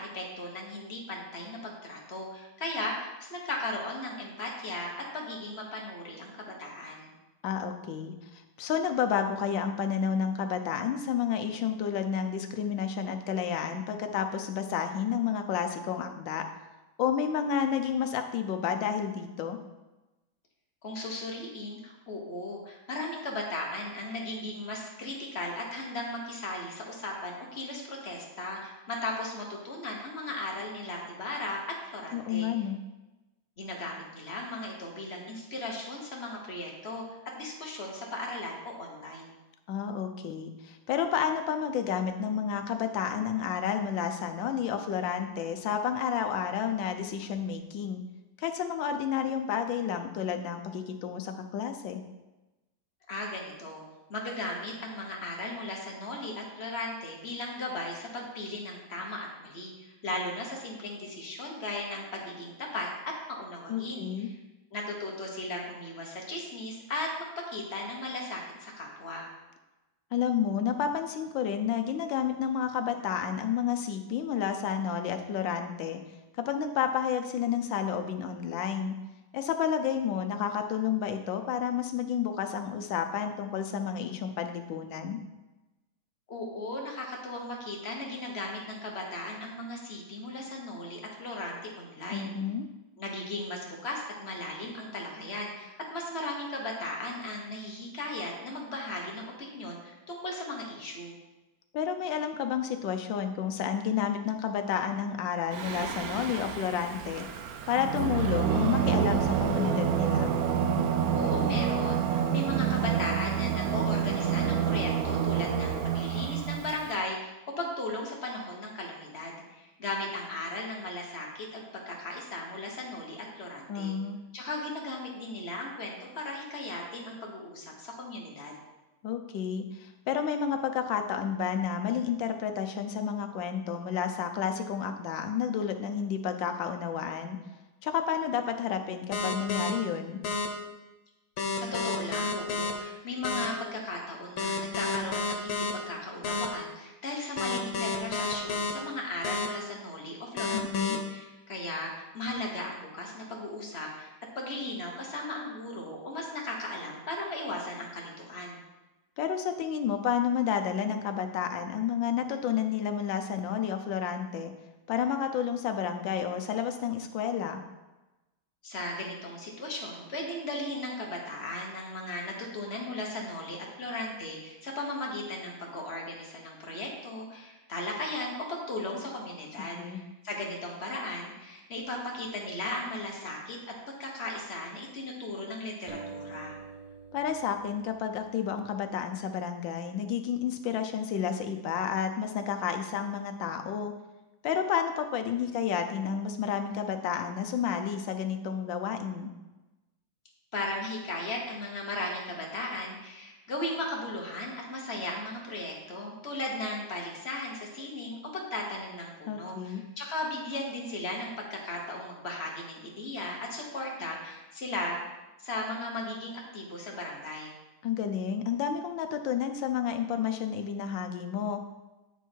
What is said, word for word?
epekto ng hindi pantay na pagtrato. Kaya, mas nagkakaroon ng empatya at pagiging mapanuri ang kabataan. Ah, okay. So nagbabago kaya ang pananaw ng kabataan sa mga isyung tulad ng diskriminasyon at kalayaan pagkatapos basahin ng mga klasikong akda? O may mga naging mas aktibo ba dahil dito? Kung susuriin, oo, maraming kabataan ang nagiging mas kritikal at handang makisali sa usapan o kilos protesta matapos matutunan ang mga aral nila Ibarra at Oo Florante. nga 'no. Ginagamit nila ang mga ito bilang inspirasyon sa mga proyekto at diskusyon sa paaralan o online. Ah, okay. Pero paano pa magagamit ng mga kabataan ang aral mula sa Noli o Florante sa pang-araw-araw na decision making? Kahit sa mga ordinaryong bagay lang tulad ng pakikitungo sa kaklase? Ah, ganito. Magagamit ang mga aral mula sa Noli at Florante bilang gabay sa pagpili ng tama at mali, lalo na sa simpleng desisyon gaya ng pagiging tapat at maunawain. Okay. Natututo silang umiwas sa chismis at magpakita ng malasakit sa kapwa. Alam mo, napapansin ko rin na ginagamit ng mga kabataan ang mga sipi mula sa Noli at Florante kapag nagpapahayag sila ng saloobin online. E sa palagay mo, nakakatulong ba ito para mas maging bukas ang usapan tungkol sa mga isyong panlipunan? Oo, nakakatuwang makita na ginagamit ng kabataan ang mga C V mula sa Noli at Florante online. Mm. Nagiging mas bukas at malalim ang talakayan at mas maraming kabataan ang nahihikayat na magbahagi ng opinyon tungkol sa mga issue. Pero may alam ka bang sitwasyon kung saan ginamit ng kabataan ang aral mula sa Noli o Florante para tumulong o makialam sa komunidad nila? Oo, meron. May mga kabataan na nag-oorganisa ng proyekto tulad ng paglilinis ng barangay o pagtulong sa panahon ng kalamidad. Gamit ang aral ng malasakit at pagkakaisa mula sa Noli at Florante. Ah, Tsaka ginagamit din nila ang kwento para hikayatin ang pag-uusap sa komunidad. okay. Pero may mga pagkakataon ba na maling interpretasyon sa mga kwento mula sa klasikong akda ang nagdulot ng hindi pagkakaunawaan? Tsaka paano dapat harapin kapag nangyari yun? Sa totoo lang, oo, may mga pagkakataon na nagkakaroon ng hindi pagkakaunawaan dahil sa maling interpretasyon sa mga aral mula sa Noli o Florante. Mm. Kaya, mahalaga ang bukas na pag-uusap at paglilinaw kasama ang guro o mas nakakaalam para maiwasan ang kalituan. Pero sa tingin mo, paano madadala ng kabataan ang mga natutunan nila mula sa Noli o Florante para makatulong sa barangay o sa labas ng eskwela? Sa ganitong sitwasyon, pwedeng dalhin ng kabataan ang mga natutunan mula sa Noli at Florante sa pamamagitan ng pag-oorganisa ng proyekto, talakayan o pagtulong sa komunidad. Sige. Sa ganitong paraan, na ipapakita nila ang malasakit at pagkakaisa na itinuturo ng literatura. Para sa akin, kapag aktibo ang kabataan sa barangay, nagiging inspirasyon sila sa iba at mas nagkakaisa ang mga tao. Pero paano pa pwedeng hikayatin ang mas maraming kabataan na sumali sa ganitong gawain? Para mahikayat ang mga maraming kabataan, gawing makabuluhan at masaya ang mga proyekto tulad ng paligsahan sa sining o pagtatanim ng puno. Okay. Tsaka bigyan din sila ng pagkakataong magbahagi ng ideya at suporta sila sa mga magiging aktibo sa barangay. Ang galing. Ang dami kong natutunan sa mga impormasyon na ibinahagi mo.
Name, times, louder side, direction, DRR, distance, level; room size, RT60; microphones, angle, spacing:
voice 1, 0.0-7.1 20.8-31.6 31.8-32.5 33.6-39.3 53.1-53.8 54.1-62.9 63.3-64.4 64.7-69.3 86.3-92.3 93.0-101.2 111.1-123.9 124.3-128.6 141.6-158.6 168.6-186.5 200.5-215.0 215.4-217.5, left 2 dB, 35° left, -1 dB, 1.4 m, -37 dB
voice 2, 7.4-16.5 17.0-19.6 32.1-32.8 39.7-48.0 48.4-52.0 63.7-64.3 70.1-76.0 76.4-78.9 79.3-85.2 92.1-92.7 101.7-107.2 107.7-110.3 123.7-124.2 129.0-137.4 137.8-140.2 150.5-151.0 159.2-164.5 164.9-167.6 179.8-180.0 187.1-193.9 194.4-199.3 209.3-209.8 217.8-221.6, left 8 dB, 75° left, 6 dB, 1.4 m, -30 dB
Singing, 105.5-116.9, right 8 dB, 80° right, 0.8 m, -28 dB
sound 1, 139.1-139.7 140.2-140.5 141.4-142.7 143.2-143.5 144.4-145.7 146.2-146.5 147.4-148.7 149.2-149.5 150.4-151.0, left 4 dB, 90° left, 1.7 m, -30 dB
sound 2, 185.9-189.1, right 4 dB, 50° right, 0.5 m, -46 dB
9.9 x 4.5 x 4.5 m, 1.1 s
omnidirectional pair, 2.2 m